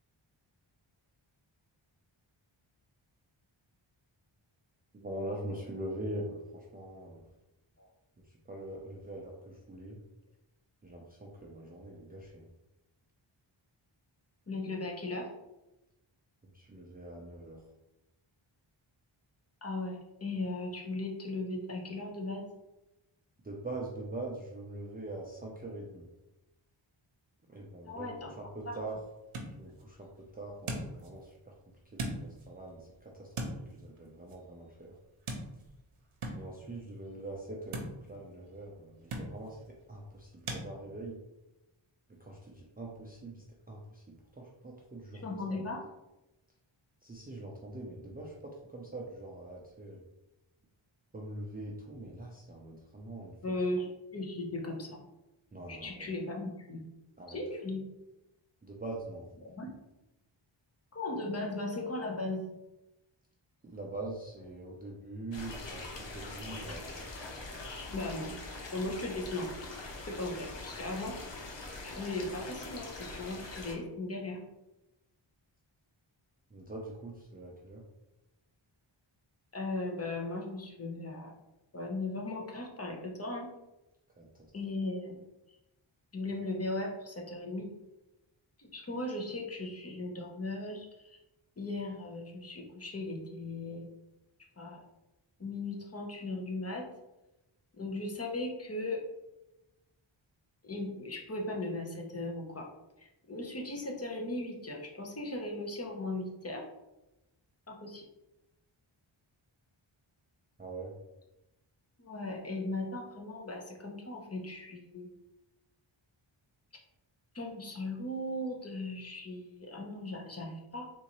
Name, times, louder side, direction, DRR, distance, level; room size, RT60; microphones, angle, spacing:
voice 1, 4.9-7.2 8.2-10.0 10.8-12.5 16.4-17.6 23.4-26.1 27.5-29.0 29.5-35.0 36.3-41.2 42.1-45.6 47.0-50.0 51.1-53.4 55.5-56.1 57.2-57.4 58.6-59.3 63.6-67.0 76.5-77.8 84.2-84.5 110.6-110.9, right 2 dB, 20° right, -3 dB, 0.5 m, -43 dB
voice 2, 14.5-15.3 19.6-22.5 27.8-28.3 28.7-28.8 45.2-45.8 53.4-55.0 55.7-56.8 57.3-57.8 59.4-59.7 60.9-62.5 67.9-68.4 68.7-69.5 70.1-71.2 71.8-74.4 79.5-81.3 81.7-83.5 84.5-85.2 86.1-87.7 88.6-91.2 91.6-93.9 94.6-94.8 95.4-96.9 97.8-99.0 100.6-102.7 103.0-106.7 107.7-108.1 112.0-115.1 117.3-120.9, left 2 dB, 30° left, 0 dB, 0.8 m, -37 dB
sound 1, 28.1-40.7, right 2 dB, 80° right, 0.8 m, -44 dB
sound 2, 65.3-73.7, left 2 dB, 60° left, 0.9 m, -43 dB
3.7 x 2.6 x 3.0 m, 0.97 s
wide cardioid pair, 70°, 49 cm